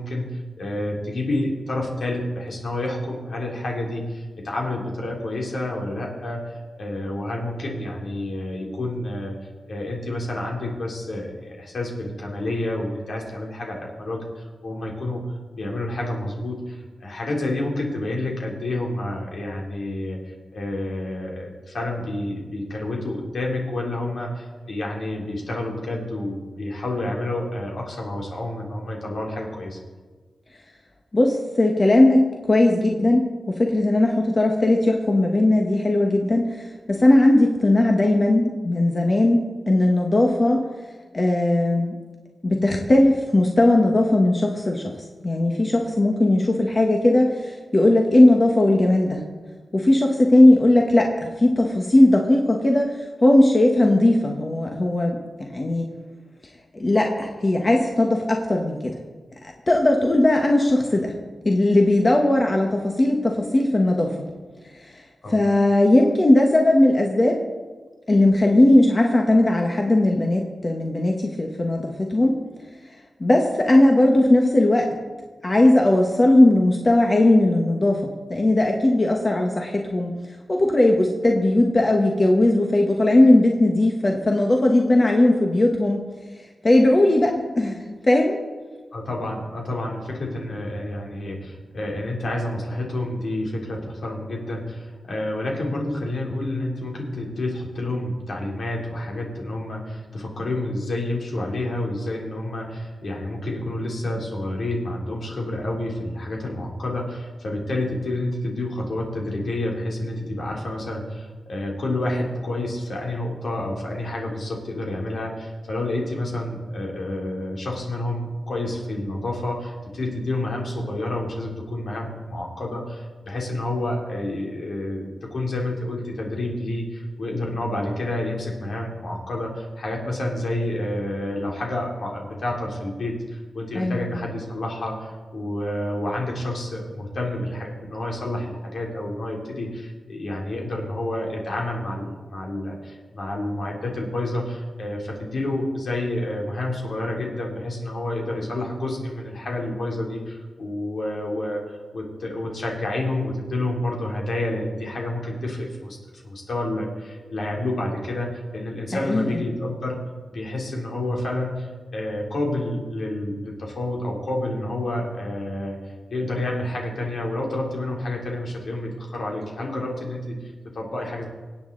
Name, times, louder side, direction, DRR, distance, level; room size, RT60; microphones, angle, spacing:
voice 1, 0.0-9.4 9.7-15.2 15.5-29.8 65.2-65.4 88.9-156.0 156.2-160.0 160.3-171.2, left 1 dB, 70° left, -1 dB, 3.4 m, -29 dB
voice 2, 31.1-40.6 41.1-41.9 42.4-44.8 45.2-49.2 49.7-55.8 56.7-58.9 59.4-61.1 61.4-64.1 64.8-64.9 65.3-67.4 68.1-72.3 73.2-74.9 75.4-80.1 80.5-86.0 86.6-88.4 133.7-134.1 159.1-159.2, left 1 dB, 35° left, 1 dB, 1.4 m, -18 dB
25.0 x 8.7 x 4.0 m, 1.4 s
wide cardioid pair, 95°, 0 cm